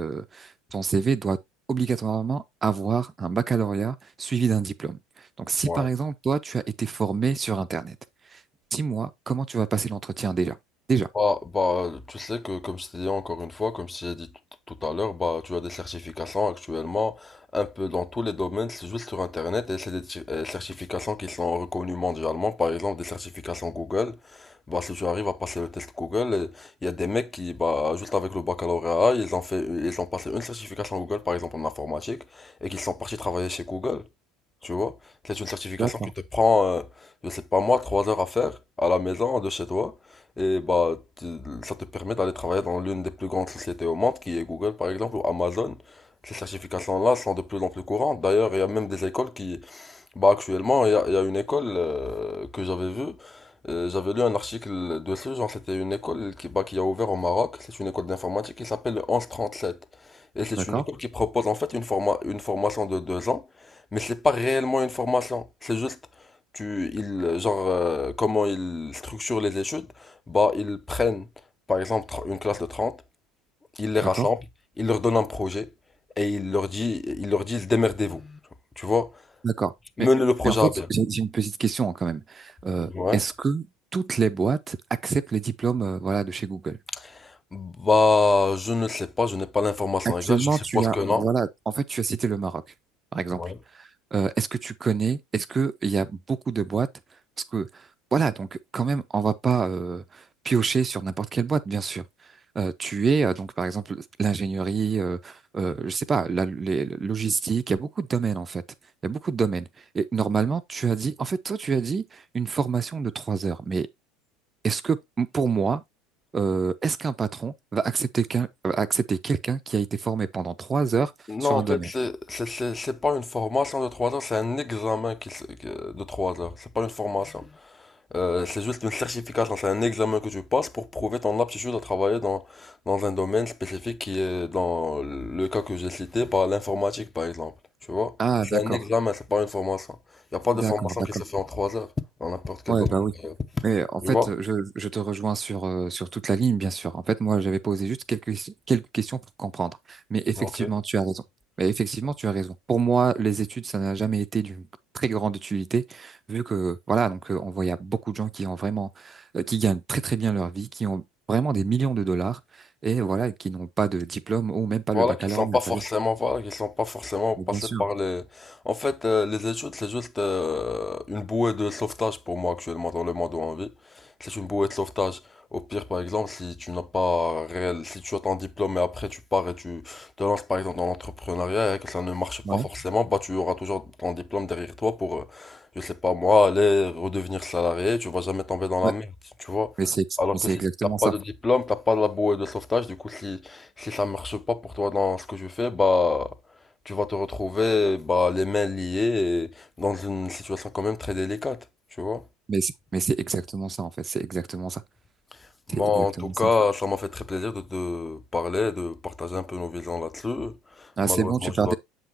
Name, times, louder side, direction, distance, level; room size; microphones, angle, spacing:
voice 1, 0.0-1.4 1.7-8.0 8.3-8.4 8.7-10.6 10.9-11.1 35.8-36.1 60.6-60.8 74.2-74.3 79.4-79.7 80.0-80.1 80.4-83.6 83.9-86.8 90.2-92.6 93.1-93.4 93.7-96.9 97.5-108.6 109.0-113.9 114.6-115.8 116.3-121.9 138.2-138.8 140.5-141.2 142.7-143.1 143.6-151.2 151.6-154.7 154.9-165.8 167.4-167.8 182.5-182.7 188.8-188.9 189.8-190.0 190.3-191.0 202.5-204.8 205.7-206.3 211.0-211.8, right 5 dB, 25° right, 0.5 m, -26 dB
voice 2, 11.1-14.3 14.7-34.1 34.6-35.0 35.2-36.0 36.3-66.3 66.5-71.3 71.7-73.0 73.8-74.4 74.8-75.7 76.2-78.4 78.8-79.2 80.0-80.9 82.9-83.2 87.2-91.3 93.4-93.6 121.3-137.5 137.9-138.2 138.4-139.9 140.3-142.9 143.2-143.6 144.0-144.3 150.4-150.7 164.9-175.2 175.5-189.1 189.4-189.7 190.2-196.3 196.9-201.6 202.0-202.2 205.7-211.8, left 3 dB, 15° left, 0.6 m, -27 dB
7.4 x 5.3 x 2.8 m
figure-of-eight pair, 70°, 0 cm